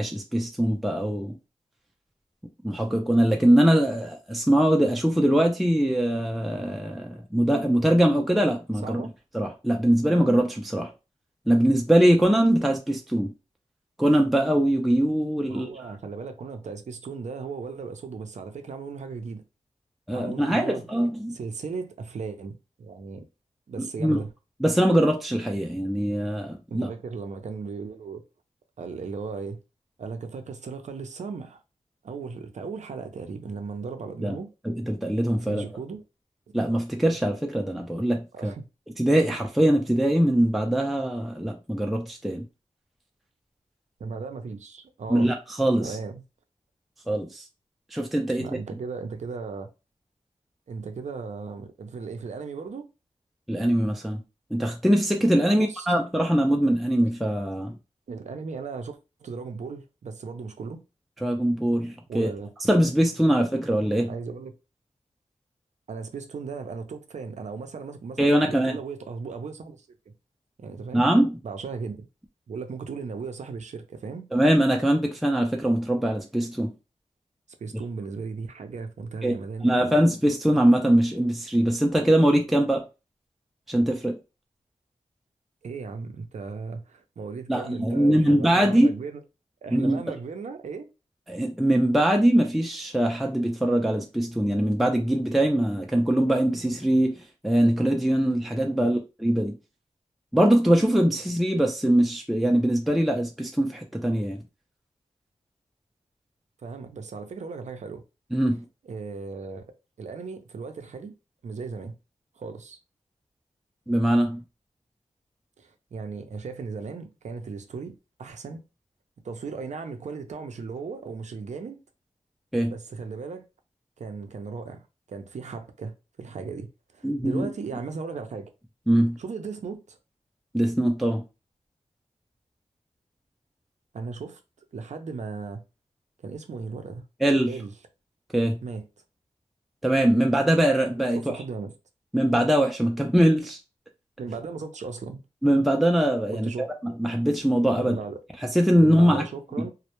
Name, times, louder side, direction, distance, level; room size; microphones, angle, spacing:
voice 1, 0.0-1.4 2.6-9.0 9.3-10.9 11.5-13.3 14.0-15.9 20.1-21.4 24.0-24.2 24.6-26.9 34.2-34.4 34.7-35.7 36.5-38.5 39.0-42.5 45.1-46.0 47.1-47.4 47.9-48.5 53.5-54.2 54.5-57.8 61.2-62.3 62.6-64.2 68.2-68.8 70.9-71.4 74.3-76.7 79.2-79.4 79.6-82.8 83.7-84.2 87.5-88.9 89.7-90.0 91.3-99.6 100.3-104.4 108.3-108.7 113.9-114.4 122.5-122.7 127.0-127.5 128.9-129.2 130.5-131.2 137.2-137.6 138.3-138.6 139.8-141.4 142.1-143.6 145.4-148.0 148.5-149.2 149.6-149.7, right 1 dB, ahead, 0.4 m, -22 dB
voice 2, 8.8-9.1 15.5-19.4 20.1-20.9 21.3-23.2 23.7-24.3 26.7-28.2 28.8-29.6 30.0-31.6 32.0-34.5 35.4-36.0 38.3-38.7 44.0-45.3 45.8-46.2 48.4-49.7 50.7-52.9 55.5-55.9 58.1-60.8 62.1-62.5 64.1-64.5 65.9-70.1 70.6-71.1 71.4-72.1 72.5-74.3 77.6-80.0 85.6-89.2 89.6-90.9 98.8-99.0 106.6-108.0 108.9-109.6 110.0-111.1 111.4-111.9 112.4-112.8 115.6-118.6 119.2-121.8 122.7-123.5 124.0-126.7 126.9-128.5 129.2-130.0 133.9-135.6 136.2-137.0 137.5-137.7 138.6-138.8 141.2-141.7 144.2-145.2 146.3-146.7 147.7-148.2 148.7-149.7, right 4 dB, 70° right, 0.5 m, -36 dB
2.1 x 2.1 x 2.9 m
wide cardioid pair, 75°, 12 cm